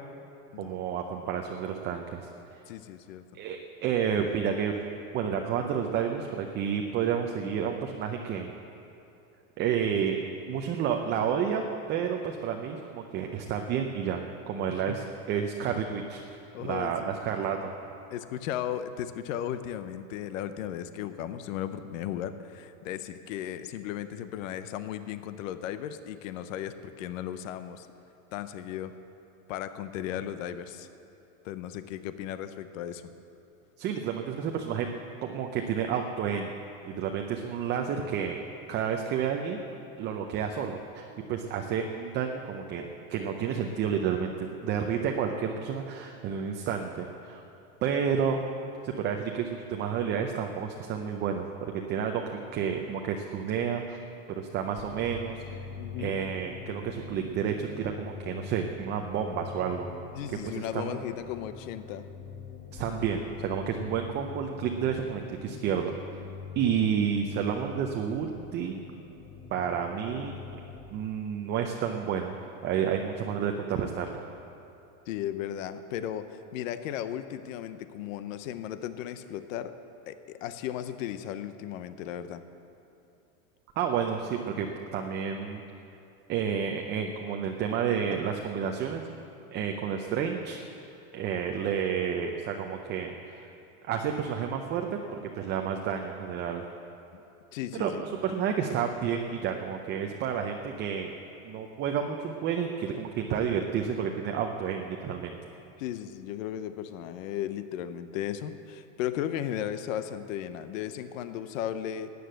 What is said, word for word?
como a comparación de los tanques. Sí, sí, es cierto. Eh, eh, mira que, bueno, la acabando los Darius, por aquí podríamos seguir a un personaje que eh, muchos lo- la odian, pero pues para mí como que está bien y ya, como es la es, es Scarlet Witch, Ojo, la, la Escarlata. he escuchado, te he escuchado últimamente, la última vez que jugamos, tuve la oportunidad de jugar, de decir que simplemente ese personaje está muy bien contra los divers y que no sabías por qué no lo usábamos tan seguido para contería de los divers. Entonces no sé qué, qué opinas respecto a eso. Sí, literalmente es que ese personaje como que tiene auto-aim. Literalmente es un láser que cada vez que ve a alguien lo bloquea solo. Y pues hace un daño como que, que no tiene sentido literalmente. Derrite a cualquier persona en un instante. Pero se podría decir que sus demás habilidades tampoco es que están muy buenas. Porque tiene algo que, que como que estunea, pero está más o menos. Eh, creo que su clic derecho tira como que, no sé, unas bombas o algo. Sí, Que sí, sí, pues una bomba que están quita como ochenta. están bien, o sea, como que es un buen combo el clic derecho con el clic izquierdo. Y si hablamos de su ulti, para mí mm, no es tan bueno. Hay, hay muchas maneras de contrarrestarlo. Sí, es verdad. Pero mira que la ulti últimamente, como no se demora tanto en explotar, eh, eh, ha sido más utilizable últimamente, la verdad. Ah, bueno, sí, porque también, eh, eh, como en el tema de las combinaciones, eh, con Strange, eh, le, o sea, como que hace el personaje más fuerte porque pues le da más daño en general. Sí, sí, Pero es un sí. personaje que está bien y ya, como que es para la gente que no juega mucho el juego y quiere como que intentar divertirse porque tiene auto-aim literalmente. Sí, sí, sí, yo creo que ese personaje es literalmente eso, pero creo que en general está bastante bien. ah. De vez en cuando usable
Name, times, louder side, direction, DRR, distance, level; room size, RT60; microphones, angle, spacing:
voice 1, 0.6-2.2 3.4-4.7 5.1-8.5 9.6-16.2 16.6-17.7 33.8-34.9 35.2-36.5 36.9-38.4 38.7-39.6 40.0-42.8 43.1-47.4 47.8-48.4 48.8-54.0 54.4-55.4 56.0-59.9 60.5-61.0 62.7-65.9 66.6-68.8 69.5-70.4 70.9-72.3 72.6-74.2 83.8-84.7 84.9-85.6 86.3-89.0 89.5-90.6 91.1-93.5 93.9-96.7 97.8-98.0 98.2-101.1 101.4-105.3, right 7 dB, 25° right, 3 dB, 0.6 m, -30 dB
voice 2, 2.7-3.2 14.7-15.0 16.5-17.7 18.1-27.9 28.3-28.9 29.5-30.9 31.4-33.1 55.8-56.2 60.2-62.1 75.1-79.7 80.1-82.4 97.1-97.2 97.5-98.2 105.8-112.1, left 10 dB, 60° left, 11 dB, 0.8 m, -36 dB
sound 1, 54.8-70.8, left 5 dB, 25° left, 1.1 m, -43 dB
13.5 x 9.5 x 7.7 m, 2.8 s
supercardioid pair, 145°, 43 cm